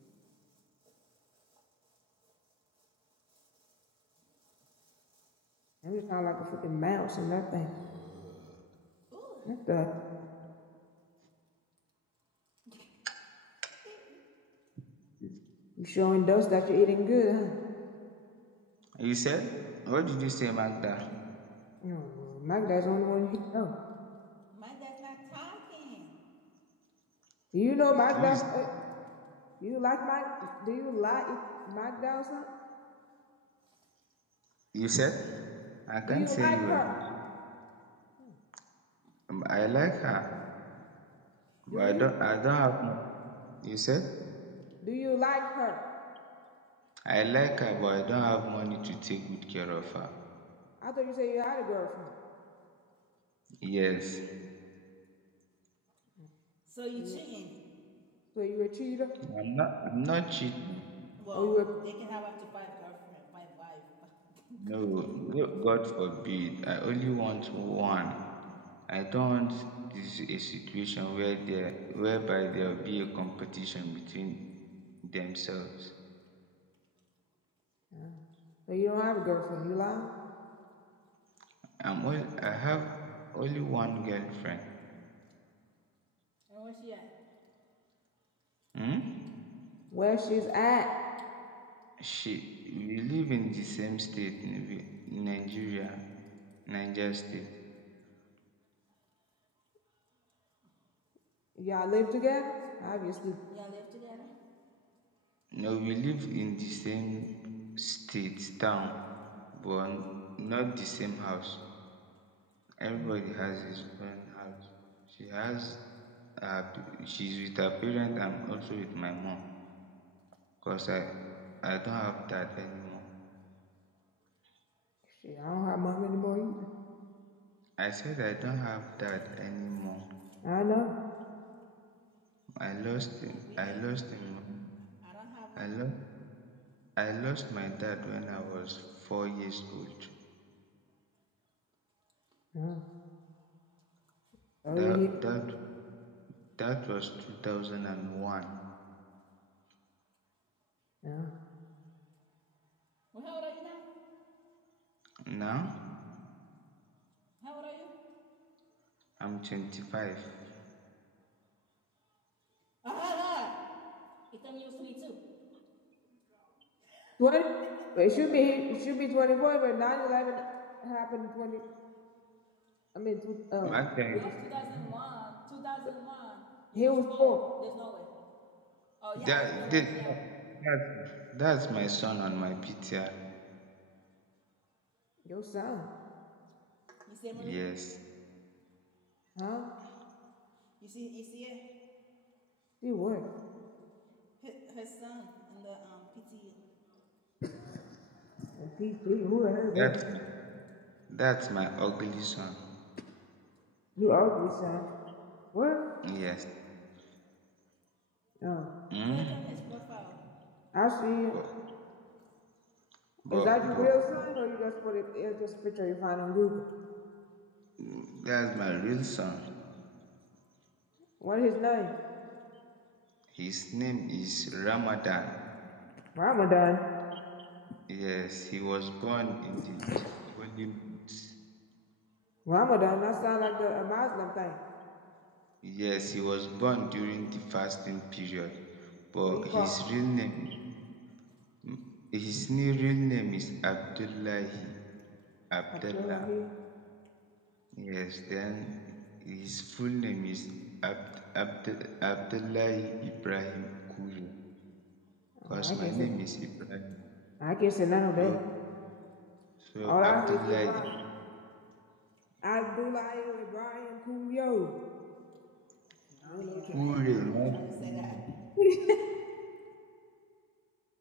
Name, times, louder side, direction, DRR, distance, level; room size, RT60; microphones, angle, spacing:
voice 1, 5.8-7.7 9.5-9.9 15.2-15.4 15.8-17.5 21.8-23.7 27.5-28.7 29.6-30.3 30.6-31.4 31.7-32.5 36.1-36.8 41.7-42.1 44.8-45.8 50.8-52.1 57.0-57.2 58.4-59.1 61.3-61.7 77.9-78.2 78.7-80.1 89.9-90.9 101.6-102.5 102.8-103.4 113.0-113.1 125.2-126.5 130.4-130.9 142.5-142.8 144.6-145.1 151.0-151.3 167.2-167.4 167.9-170.4 170.8-171.6 172.9-173.8 176.7-177.4 185.3-185.9 189.4-189.7 192.8-193.2 197.4-197.8 198.4-199.9 204.0-204.9 205.5-205.8 208.4-208.7 210.7-211.4 213.3-216.5 221.2-221.9 226.2-226.8 229.8-230.1 232.5-234.6 239.3-239.7 245.9-246.5 255.4-256.1 257.4-258.4 259.8-260.9 262.4-264.7 266.2-266.8 268.6-269.0, left 4 dB, 25° left, 6 dB, 0.6 m, -29 dB
voice 2, 7.6-8.6 9.1-9.5 12.7-12.9 13.8-14.2 22.7-22.8 24.5-26.1 56.7-57.5 61.2-64.1 64.5-64.6 86.5-87.1 102.8-102.9 103.5-104.3 113.5-113.6 133.2-134.1 135.0-135.7 153.1-153.9 157.4-157.9 162.8-163.6 164.3-165.2 166.8-167.2 174.2-176.4 176.7-177.3 177.6-178.1 179.0-180.1 186.9-187.6 190.8-191.6 194.4-196.5 209.1-210.2 266.2-268.2, right 1 dB, 15° right, -2 dB, 2.4 m, -45 dB
voice 3, 19.0-19.5 19.9-21.1 28.1-28.4 34.7-35.4 35.9-36.8 39.3-40.3 41.7-43.0 43.6-44.1 47.0-50.1 53.6-54.3 59.2-60.8 64.6-68.1 68.9-69.6 69.9-74.4 75.0-75.9 81.8-82.9 83.3-84.6 88.7-89.1 92.0-94.8 95.1-96.0 96.7-97.5 105.5-107.3 107.8-108.9 109.5-110.0 110.4-111.6 112.8-114.5 115.1-115.8 116.4-119.4 120.6-121.1 121.6-123.0 127.8-130.0 132.6-134.7 135.6-135.9 137.0-140.1 144.7-145.7 146.6-148.5 155.3-155.7 159.2-160.5 173.6-174.2 174.8-174.9 179.2-180.2 180.5-181.0 181.3-183.1 187.4-188.0 199.7-200.2 201.1-202.6 206.0-206.4 208.9-209.4 211.3-211.5 213.2-213.9 217.8-219.5 223.3-225.3 227.9-229.9 230.4-231.3 235.6-238.5 238.8-240.6 241.6-241.8 242.1-244.7 245.5-246.3 247.8-248.7 249.3-250.5 250.8-251.0 251.3-254.3 255.5-257.0 258.2-258.4 259.6-261.0 266.7-268.2, right 4 dB, 35° right, 8 dB, 1.1 m, -33 dB
23.0 x 7.9 x 3.2 m, 2.4 s
supercardioid pair, 60°, 37 cm